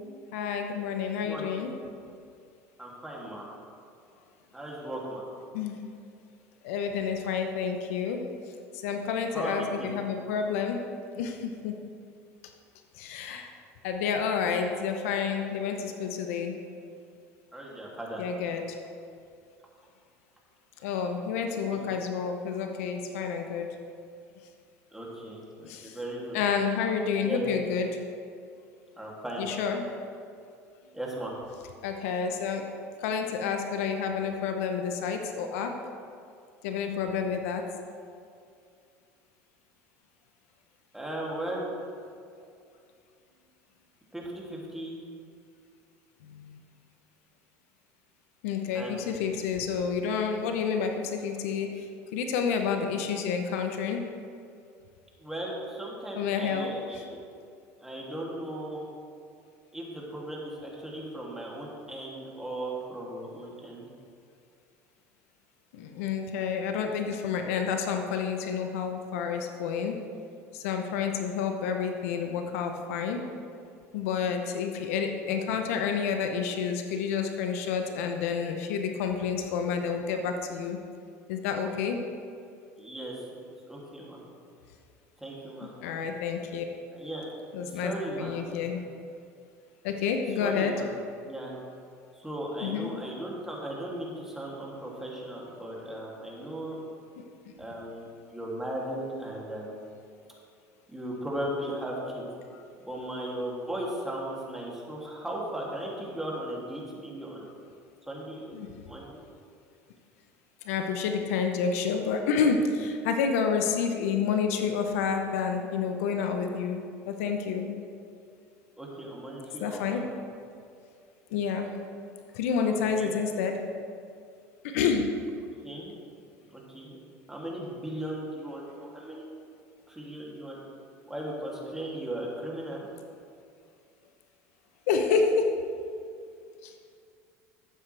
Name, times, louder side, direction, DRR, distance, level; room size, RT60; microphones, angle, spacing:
voice 1, 0.0-1.7 5.5-5.8 6.6-8.2 8.7-10.8 11.2-11.7 12.9-13.5 13.8-16.6 18.2-18.6 20.8-23.7 25.6-26.0 26.3-28.0 29.4-29.9 31.8-32.6 33.0-35.8 36.6-37.7 46.2-46.6 48.4-54.0 56.1-57.0 65.7-70.0 70.5-73.2 73.9-80.8 81.3-82.0 85.8-86.6 87.5-87.9 88.2-88.9 89.8-90.8 92.6-93.0 97.4-97.5 108.5-108.7 110.6-117.8 119.6-120.0 121.3-121.8 122.3-123.6 124.6-125.2 134.9-135.5 136.6-136.7, left 6 dB, 80° left, 5 dB, 0.9 m, -29 dB
voice 2, 1.1-1.5 2.8-3.5 4.5-5.2 9.3-9.9 17.5-18.2 21.7-21.8 24.9-26.4 27.2-27.4 29.0-29.6 30.9-31.3 40.9-41.7 44.1-45.0 48.7-49.1 55.2-57.2 57.8-58.8 59.7-63.9 82.8-83.2 83.7-84.2 85.2-85.7 86.9-87.3 87.6-88.4 88.7-88.8 90.4-91.0 91.2-91.5 92.2-96.8 97.6-99.8 100.9-102.2 102.8-107.4 108.0-109.2 118.8-120.0 122.6-123.1 125.6-125.9 126.5-127.0 127.3-129.2 129.9-130.6 131.1-132.9, right 1 dB, 5° right, -4 dB, 2.8 m, -37 dB
12.5 x 8.8 x 3.4 m, 2.4 s
hypercardioid pair, 85°, 8 cm